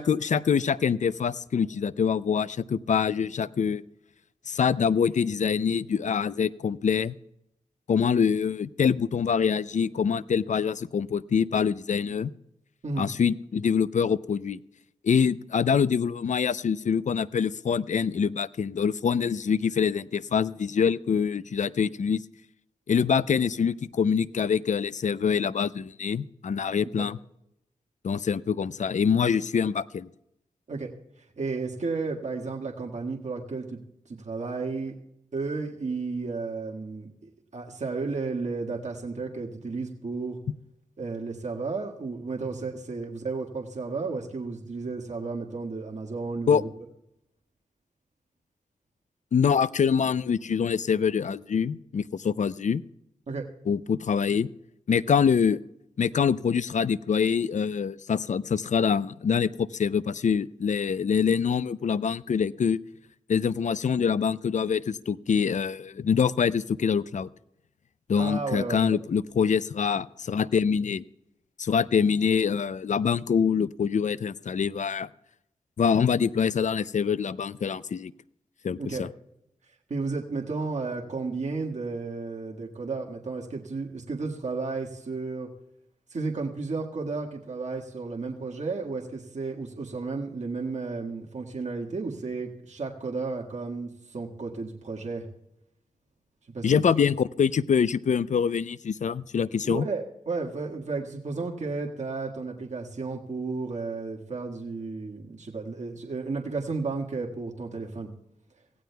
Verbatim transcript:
Chaque, chaque interface que l'utilisateur va voir, chaque page, chaque, ça a d'abord été designé de A à Z complet. Comment le, tel bouton va réagir, comment telle page va se comporter par le designer. Mmh. Ensuite, le développeur reproduit. Et dans le développement, il y a celui qu'on appelle le front-end et le back-end. Donc, le front-end, c'est celui qui fait les interfaces visuelles que l'utilisateur utilise. Et le back-end est celui qui communique avec les serveurs et la base de données en arrière-plan. Donc, c'est un peu comme ça. Et moi, je suis un back-end. OK. Et est-ce que, par exemple, la compagnie pour laquelle tu, tu travailles, eux, ils, euh, c'est à eux le, le data center que tu utilises pour euh, les serveurs? Ou mettons, c'est, c'est, vous avez votre propre serveur ou est-ce que vous utilisez le serveur, mettons, d'Amazon? Bon. Ou... Non, actuellement, nous utilisons les serveurs de Azure, Microsoft Azure, okay. pour, pour travailler. Mais quand le... Mais quand le produit sera déployé, euh, ça sera, ça sera dans, dans les propres serveurs parce que les, les, les normes pour la banque, les, que les informations de la banque doivent être stockées, euh, ne doivent pas être stockées dans le cloud. Donc, ah, ouais, quand ouais. Le, le projet sera, sera terminé, sera terminé euh, la banque où le produit va être installé, va, va, on va déployer ça dans les serveurs de la banque en physique. C'est un peu okay. ça. Et vous êtes, mettons, euh, combien de, de codeurs? Mettons, est-ce que tu, est-ce que toi, tu travailles sur... Est-ce que c'est comme plusieurs codeurs qui travaillent sur le même projet ou est-ce que c'est ou, ou sur même, les mêmes euh, fonctionnalités ou c'est chaque codeur a comme son côté du projet? Je n'ai pas bien compris. Tu peux, tu peux un peu revenir sur ça, sur la question? Ouais, ouais fait, fait, supposons que tu as ton application pour euh, faire du, je sais pas, une application de banque pour ton téléphone.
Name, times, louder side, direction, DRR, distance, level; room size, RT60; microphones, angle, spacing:
voice 1, 0.0-3.8 4.5-7.2 7.9-12.3 13.0-14.6 15.0-22.2 22.9-27.2 28.0-30.1 46.5-46.6 49.3-52.8 53.7-54.5 54.9-55.6 56.0-62.8 63.3-67.3 68.1-71.0 71.6-75.1 75.8-78.1 78.6-79.1 96.6-99.8, left 6 dB, 60° left, 17 dB, 0.5 m, -25 dB
voice 2, 31.4-33.8 34.1-34.9 35.3-40.4 41.0-46.7 53.3-53.5 68.1-69.0 78.8-79.0 79.9-85.5 86.1-95.3 96.5-97.1 99.7-108.1, right 4 dB, 60° right, -1 dB, 1.8 m, -33 dB
25.0 x 16.5 x 2.3 m, 0.82 s
wide cardioid pair, 70°, 14 cm